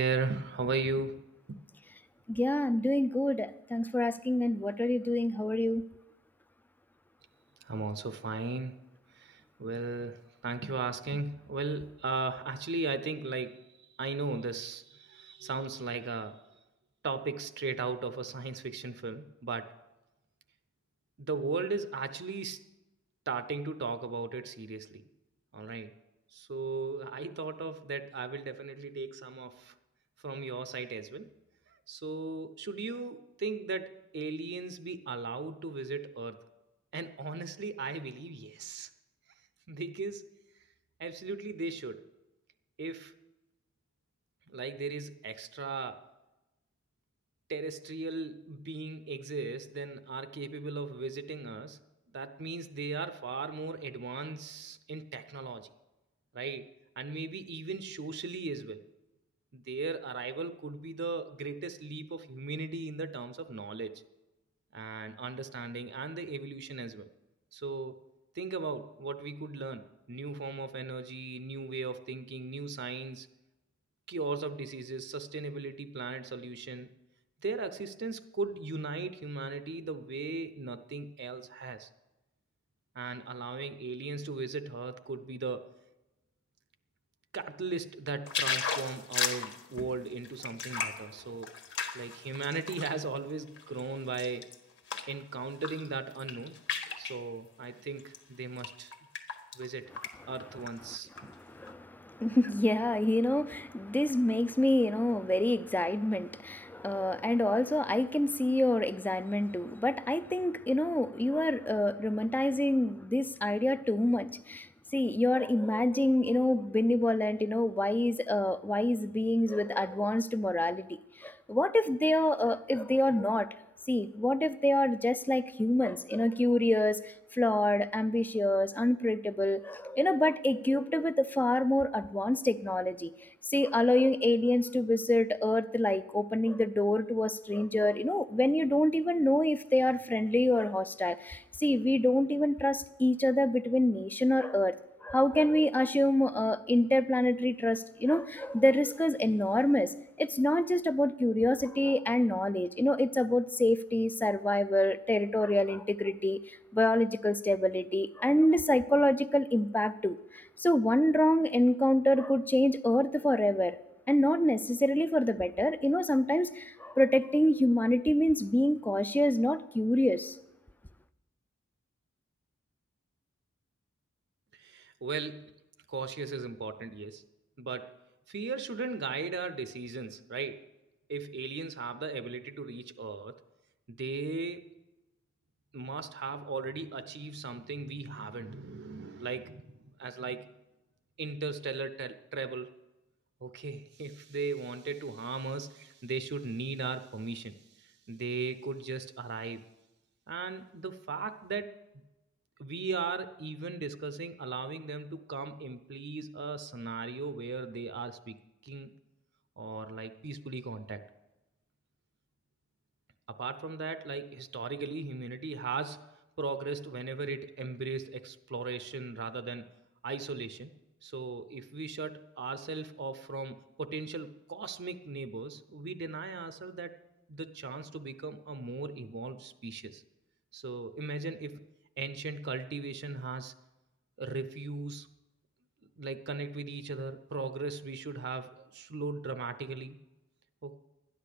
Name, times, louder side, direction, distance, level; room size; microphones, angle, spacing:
voice 1, 0.0-1.6 7.6-8.7 9.1-16.4 17.0-19.7 21.2-22.6 23.3-25.0 25.5-25.9 26.3-29.7 30.2-31.3 31.7-36.4 36.9-38.9 39.7-40.3 41.0-42.1 42.8-43.1 44.5-46.0 47.5-51.8 52.1-55.7 56.3-56.7 57.0-58.8 59.5-64.0 64.7-67.1 67.5-68.0 68.3-73.3 74.1-76.9 77.4-81.9 82.9-85.7 87.3-91.5 91.9-94.5 95.1-96.6 97.0-98.9 99.6-99.9 100.3-101.3 174.5-175.5 175.9-177.2 177.6-177.9 178.3-180.6 181.1-183.4 183.9-184.6 185.7-190.5 191.2-192.8 193.4-199.6 200.3-201.7 202.6-208.3 208.6-208.9 209.6-211.0 213.3-216.1 216.4-219.7 220.0-220.7 221.0-226.9 227.3-230.0 230.5-231.6 232.0-233.5 234.2-235.1 236.0-240.0 240.6-240.7, right 4 dB, 55° right, 0.6 m, -37 dB
voice 2, 2.3-5.8 101.6-101.8 102.2-114.7 114.9-120.9 121.2-123.5 123.9-127.0 127.3-133.1 133.5-144.7 145.0-149.9 150.2-156.4 156.7-160.2 160.6-163.8 164.1-170.4, left 1 dB, 10° left, 0.4 m, -27 dB
Gouttes d'eau, 88.3-93.0 93.5-95.2 95.5-95.9 96.1-97.2 98.0-98.2 98.6-99.7 100.0-100.1 100.4-101.2 101.7-101.8, left 6 dB, 60° left, 1.5 m, -35 dB
12.5 x 10.0 x 6.7 m
head